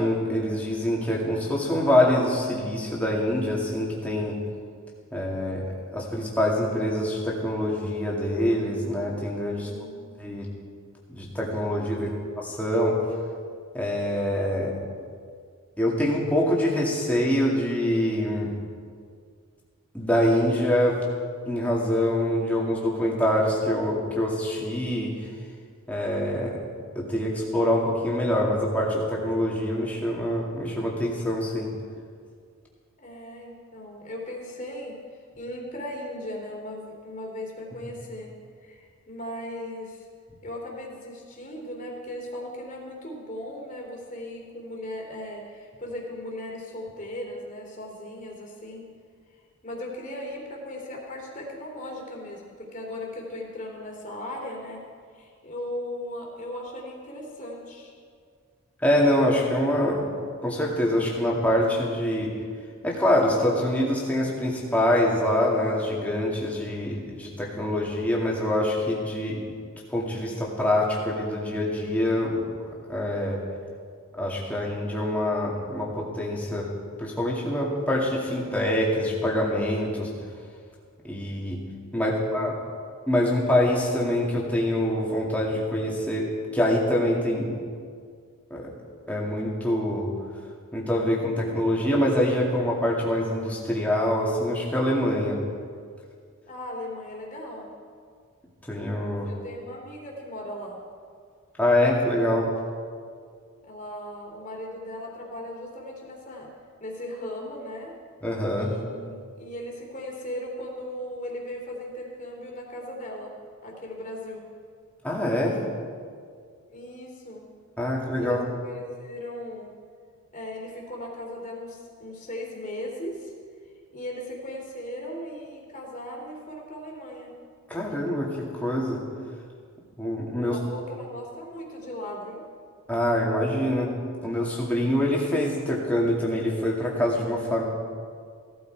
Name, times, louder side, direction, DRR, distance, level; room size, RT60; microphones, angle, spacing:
voice 1, 0.0-4.4 5.1-9.7 10.2-10.5 11.1-12.1 12.4-12.9 13.7-14.8 15.8-18.5 19.9-20.9 21.5-25.1 25.9-26.6 27.0-31.7 58.8-60.0 60.4-62.3 62.8-69.5 69.9-73.4 74.2-76.7 77.0-80.1 81.0-81.6 81.9-82.6 83.1-86.2 86.5-87.5 88.5-88.7 89.1-90.1 90.7-95.4 98.7-99.3 101.6-102.5 108.2-108.7 115.0-115.6 117.8-118.5 127.7-129.0 130.0-130.5 132.9-133.9 134.2-137.6, left 1 dB, 5° left, -4 dB, 2.2 m, -25 dB
voice 2, 9.6-10.2 12.0-12.3 33.0-38.3 38.6-40.1 40.4-48.9 49.3-54.8 55.1-57.9 81.9-82.5 96.5-97.7 99.4-100.8 103.6-106.5 106.8-107.9 108.5-113.3 113.6-114.4 116.7-117.5 118.2-118.4 118.6-119.7 120.3-123.3 123.9-127.3 130.4-132.4, left 1 dB, 35° left, -1 dB, 2.8 m, -37 dB
17.0 x 13.0 x 4.7 m, 2.1 s
head